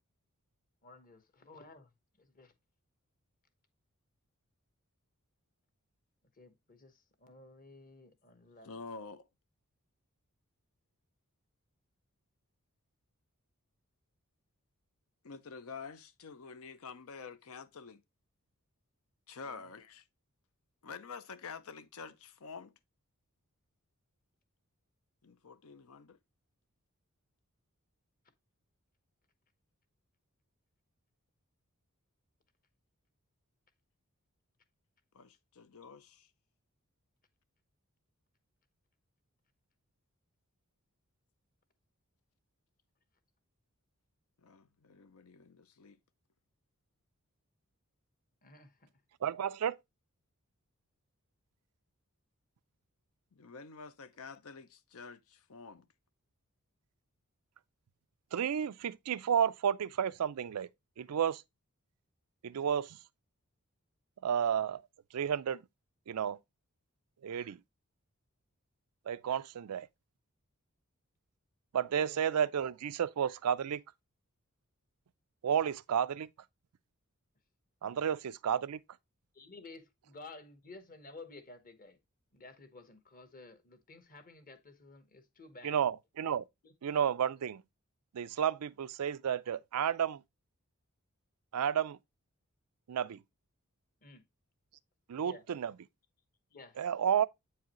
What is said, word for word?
Oranges. Go ahead. It's great. Okay, pieces only on left. No. With regards to when you compare Catholic Church, when was the Catholic Church formed? In fourteen hundred? Pastor Josh? Oh, everybody went to sleep. What, Pastor? When was the Catholic Church formed? three fifty-four forty-five, something like. It was, it was uh, three hundred, you know, A D by Constantine. But they say that uh, Jesus was Catholic, Paul is Catholic, Andreas is Catholic. Anyways, God, Jesus will never be a Catholic guy. Catholic wasn't, because uh, the things happening in Catholicism is too bad. You know, you know, you know one thing. The Islam people says that uh, Adam, Adam Nabi, mm. Lut yeah. Nabi, yes. uh, all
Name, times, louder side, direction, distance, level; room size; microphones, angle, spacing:
voice 1, 0.8-1.9 2.2-2.5 6.3-8.7 19.4-19.7 48.4-49.0 71.9-72.2 79.3-82.0 82.3-85.8 86.6-86.7 94.0-94.3 95.2-95.5 96.5-96.8, left 3 dB, 40° left, 1.1 m, -53 dB
voice 2, 8.6-9.3 15.2-18.0 19.3-20.0 20.8-22.7 25.2-26.2 35.1-36.3 44.4-46.0 53.3-55.9, left 5 dB, 70° left, 0.6 m, -48 dB
voice 3, 49.2-49.8 58.3-60.7 61.0-61.4 62.4-63.0 64.2-64.8 65.1-65.6 66.1-66.4 67.2-67.6 69.1-69.9 71.7-73.8 75.4-76.3 77.8-78.8 85.6-86.4 86.8-87.6 88.1-90.2 91.5-92.0 92.9-93.2 95.1-95.7 96.8-97.3, right 8 dB, 85° right, 0.4 m, -31 dB
8.4 x 4.8 x 3.0 m
head